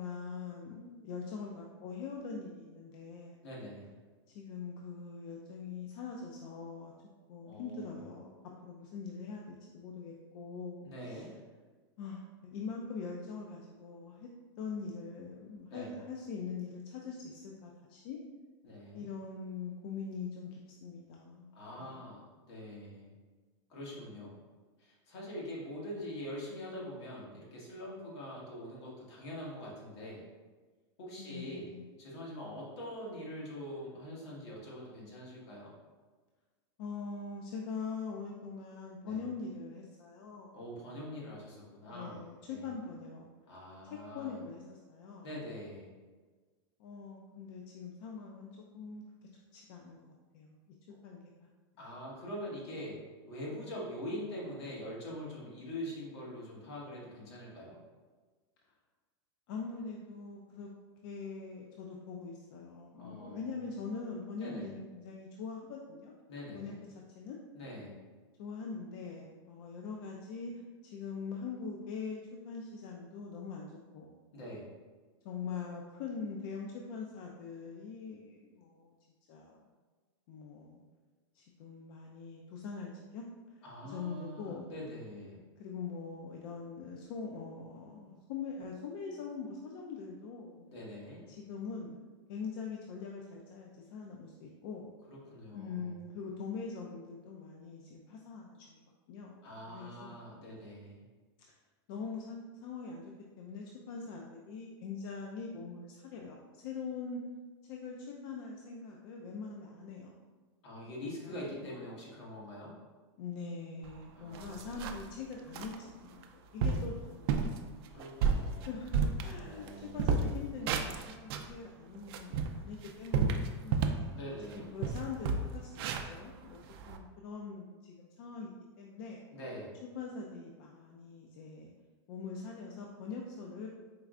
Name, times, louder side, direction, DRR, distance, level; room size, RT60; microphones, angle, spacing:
voice 1, 0.0-3.4 4.3-6.9 7.3-8.3 8.6-11.3 12.0-14.3 14.6-18.2 18.9-21.5 21.8-22.0 31.2-31.9 36.8-40.5 40.9-41.2 41.9-43.3 43.9-45.3 46.8-49.0 49.5-50.6 51.0-51.5 59.5-60.7 61.0-66.1 66.5-66.7 67.1-67.4 68.4-70.5 70.8-72.2 72.4-74.1 75.2-78.9 79.3-79.5 80.3-80.8 81.3-83.6 83.8-84.7 85.6-90.7 91.3-92.0 92.3-94.9 95.5-98.8 99.1-99.4 99.7-100.2 101.9-103.1 103.4-107.2 107.7-110.2 111.2-111.8 113.2-117.6 118.7-124.1 124.7-129.2 129.9-131.7 132.1-133.7, left 5 dB, 55° left, 0 dB, 0.5 m, -43 dB
voice 2, 3.4-3.9 7.4-8.0 10.8-11.3 15.7-15.9 18.6-19.1 21.5-23.1 23.7-24.4 24.8-30.2 31.0-35.7 39.0-39.2 40.5-42.2 42.5-42.7 43.5-44.4 45.2-45.9 51.8-53.0 53.3-57.8 63.0-63.6 64.4-64.7 66.3-66.8 67.5-68.0 74.3-74.7 83.6-85.4 90.7-91.3 95.1-96.0 99.4-101.0 110.6-112.8 114.2-114.7 117.9-118.8 119.3-120.1 124.1-124.7 129.3-129.7, left 1 dB, 80° left, -4 dB, 1.5 m, -44 dB
sound 1, 113.9-114.0 114.3-115.1 115.5-115.7 116.2-116.3 116.6-116.9 117.3-117.6 118.0-119.7 120.0-121.5 121.9-124.1 124.4-124.6 124.8-127.0, right 5 dB, 60° right, 0.4 m, -31 dB
4.6 x 3.1 x 2.5 m, 1.4 s
supercardioid pair, 140°, 14 cm